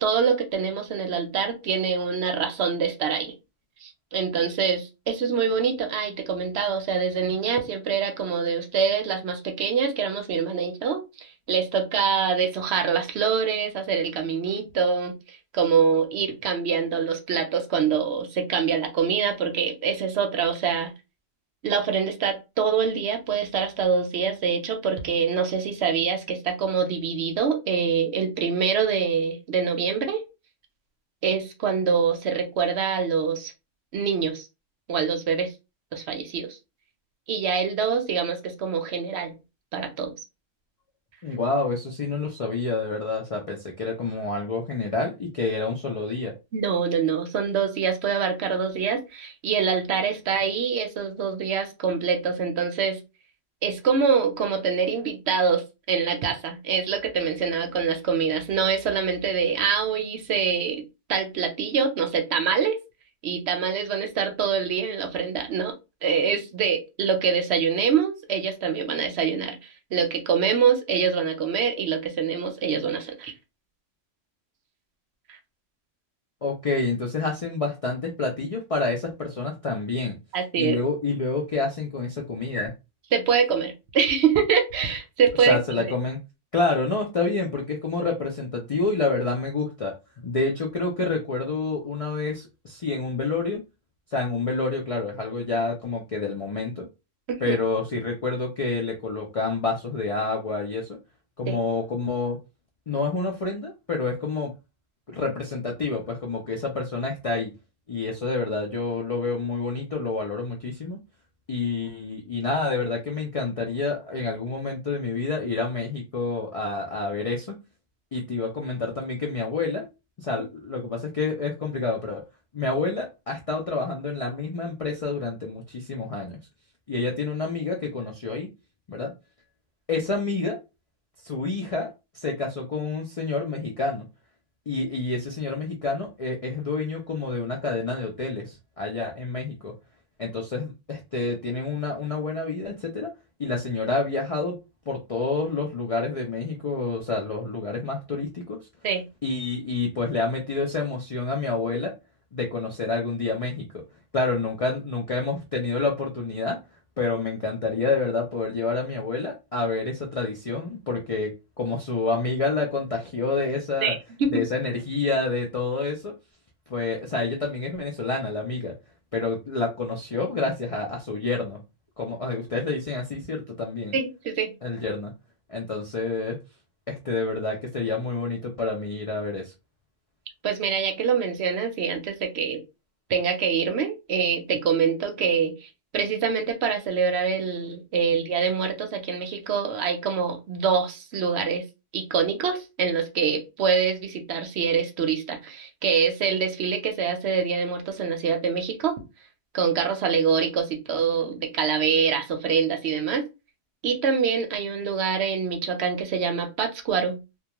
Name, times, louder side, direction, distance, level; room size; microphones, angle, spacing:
voice 1, 0.0-3.3 3.8-20.9 21.6-30.2 31.2-33.5 33.9-34.5 34.9-35.5 35.9-36.6 37.3-39.4 39.7-40.2 46.5-53.0 53.6-60.8 61.1-62.8 63.2-65.7 66.0-73.3 80.3-80.8 83.1-85.9 97.3-97.6 101.5-101.6 148.8-149.1 163.8-163.9 164.2-164.4 173.9-174.5 180.4-182.6 183.1-191.6 191.9-198.9 199.5-203.2 203.8-207.2, right 6 dB, 65° right, 0.8 m, -25 dB
voice 2, 41.2-46.3 76.4-80.2 80.6-82.7 85.5-86.2 86.5-89.9 90.2-93.6 94.1-96.9 97.4-101.0 101.4-102.4 102.9-104.5 105.1-107.5 107.9-111.0 111.5-117.6 118.1-119.9 120.2-122.2 122.5-126.4 126.9-128.5 128.9-129.1 129.9-130.6 131.2-134.1 134.7-139.7 140.2-143.1 143.4-144.6 144.9-148.6 149.2-151.9 152.3-153.8 154.1-156.6 157.0-164.0 164.3-166.1 166.7-168.7 169.1-171.6 172.0-174.0 174.6-175.1 175.5-176.4 176.9-179.5, left 3 dB, 55° left, 0.3 m, -28 dB
2.2 x 2.2 x 2.8 m
omnidirectional pair, 1.2 m